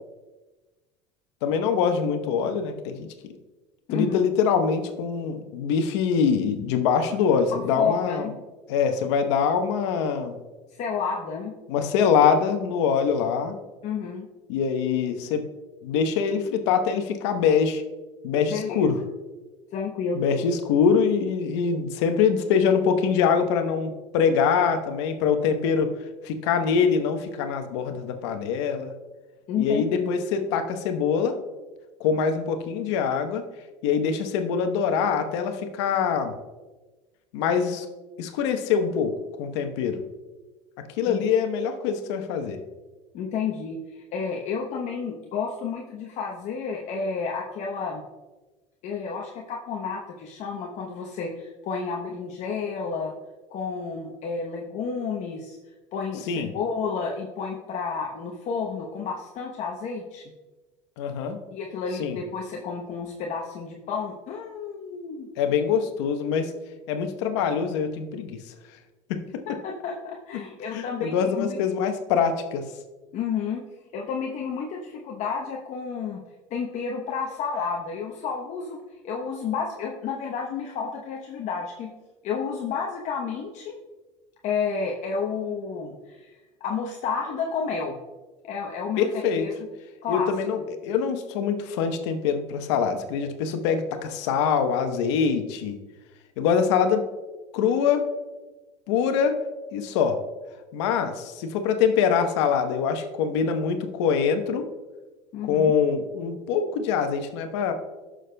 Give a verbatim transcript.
Também não gosto de muito óleo, né? Que tem gente que frita hum. literalmente com bife debaixo do óleo. Você dá uma... É, você vai dar uma... Selada, né? Uma selada no óleo lá. Uhum. E aí você deixa ele fritar até ele ficar bege. Bege escuro. Tranquilo. Bege escuro e, e sempre despejando um pouquinho de água para não pregar também, para o tempero ficar nele e não ficar nas bordas da panela. Uhum. E aí depois você taca a cebola com mais um pouquinho de água e aí deixa a cebola dourar até ela ficar mais... escurecer um pouco com o tempero. Aquilo ali é a melhor coisa que você vai fazer. Entendi. É, eu também gosto muito de fazer é, aquela... Eu acho que é caponata que chama, quando você põe a berinjela com é, legumes, põe Sim. cebola e põe pra, no forno com bastante azeite. Uhum. E aquilo ali Sim. depois você come com uns pedacinhos de pão. Hum. É bem gostoso, mas é muito trabalhoso, aí eu tenho preguiça. Eu também eu gosto das coisas mais práticas. Uhum. Eu também tenho muita dificuldade com tempero para salada. Eu só uso, eu uso basicamente, na verdade me falta criatividade, que eu uso basicamente é, é o, a mostarda com mel. É, é o meu Perfeito. tempero clássico. Eu também não, eu não sou muito fã de tempero para salada. Você acredita? A pessoa pega e taca sal, azeite. Eu gosto da salada crua, pura e só. Mas, se for para temperar a salada, eu acho que combina muito coentro uhum. com um pouco de azeite. Não é para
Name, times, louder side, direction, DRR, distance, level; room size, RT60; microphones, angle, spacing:
voice 1, 1.4-3.1 3.9-8.3 8.7-10.4 11.7-13.5 14.5-15.4 15.8-17.8 18.2-19.0 20.1-25.9 26.2-28.9 29.6-31.4 32.0-33.4 33.8-36.3 37.3-37.9 38.2-39.1 39.4-40.0 41.0-42.6 56.3-56.5 61.0-61.4 62.0-62.2 65.4-66.5 66.9-68.4 69.1-69.4 70.7-72.6 89.0-89.4 90.1-95.8 96.4-97.0 97.5-98.0 98.9-99.4 99.7-100.2 100.7-104.7 105.5-107.7, left 6 dB, 80° left, 7 dB, 1.0 m, -24 dB
voice 2, 3.9-4.2 7.8-8.3 10.8-11.5 13.8-14.3 18.5-19.0 19.7-20.2 29.5-30.1 41.1-41.2 43.1-43.8 44.1-48.0 48.8-53.1 53.5-55.6 55.9-60.2 61.5-65.3 69.5-71.6 73.1-73.6 73.9-76.2 76.5-81.9 82.2-83.7 84.4-86.3 86.6-88.0 88.4-89.1 89.3-89.5 90.0-90.3 105.3-105.7, left 6 dB, 55° left, -1 dB, 0.9 m, -31 dB
14.5 x 6.3 x 2.2 m, 1.2 s
supercardioid pair, 100°, 15 cm